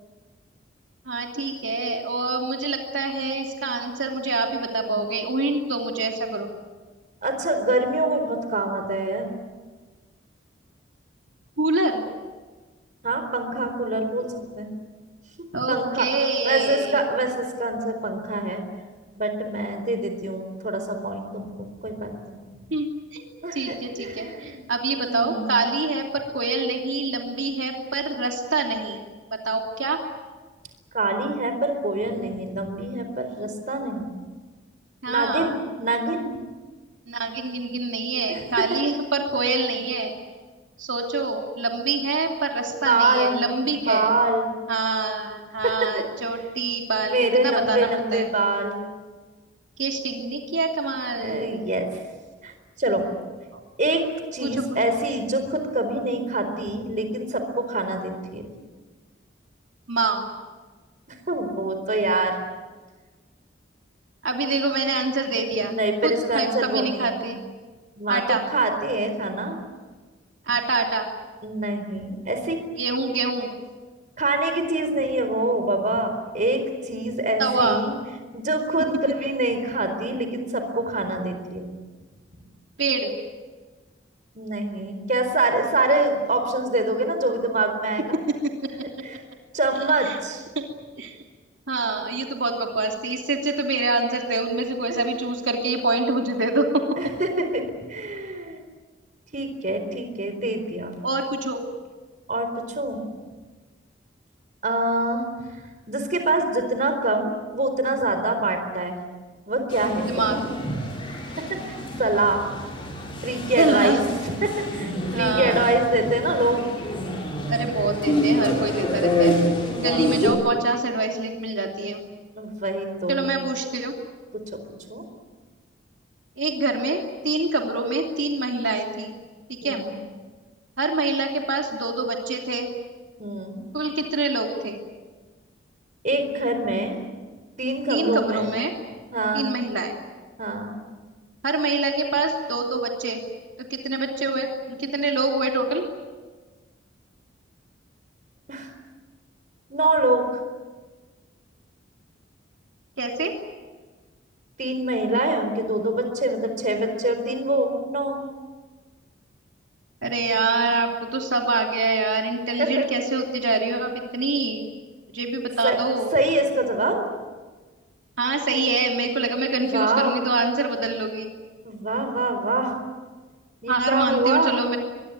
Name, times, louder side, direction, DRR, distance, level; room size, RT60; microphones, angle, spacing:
voice 1, 1.1-6.5 11.6-12.0 15.5-17.0 22.7-23.2 23.5-29.0 29.4-30.0 35.0-35.6 37.1-40.1 40.8-44.1 44.7-48.3 49.8-51.5 53.5-53.6 54.4-54.6 59.9-60.2 64.2-65.8 66.0-67.4 68.1-68.4 70.5-71.1 72.8-73.5 77.4-77.8 82.8-83.1 88.1-88.4 89.7-90.2 90.5-90.7 91.0-91.2 91.7-96.8 101.0-101.6 110.1-110.4 113.6-114.2 115.1-115.7 117.5-119.5 119.8-122.0 123.1-123.9 126.4-129.1 129.5-129.8 130.8-132.7 133.7-134.8 137.9-138.7 139.3-140.0 141.4-143.2 143.6-145.8 153.0-153.3 160.0-164.7 165.1-166.1 168.2-171.3 173.7-174.8, right 3 dB, 90° right, 2 dB, 3.0 m, -25 dB
voice 2, 7.2-9.3 13.0-14.3 14.6-14.7 15.4-16.1 16.4-18.6 19.2-22.3 23.4-24.7 25.0-25.5 30.9-34.1 35.1-36.4 38.3-38.4 42.8-43.4 43.9-44.5 45.6-45.9 47.0-48.8 51.2-51.9 52.4-52.5 52.8-53.0 53.8-54.1 54.3-58.5 61.3-62.4 65.5-67.2 68.0-68.2 68.5-69.6 71.4-72.6 74.2-77.9 78.3-81.7 84.3-88.2 89.0-89.2 89.5-90.4 94.9-95.0 97.0-98.6 99.3-100.9 102.3-103.0 104.6-105.2 105.9-109.0 109.5-110.4 111.4-112.4 113.2-114.0 114.4-116.7 119.6-120.1 122.4-123.4 124.3-124.6 124.9-125.0 129.6-129.9 133.2-133.6 136.0-137.0 137.6-138.5 139.1-139.5 140.4-140.7 148.5-148.7 149.7-150.3 154.6-158.2 162.6-162.9 165.6-165.8 166.1-167.0 169.5-170.2 171.6-172.8 173.6-174.6, right 2 dB, 45° right, 7 dB, 4.3 m, -25 dB
sound 1, 109.7-120.3, left 1 dB, 30° left, 6.7 m, -27 dB
24.0 x 22.5 x 9.4 m, 1.3 s
head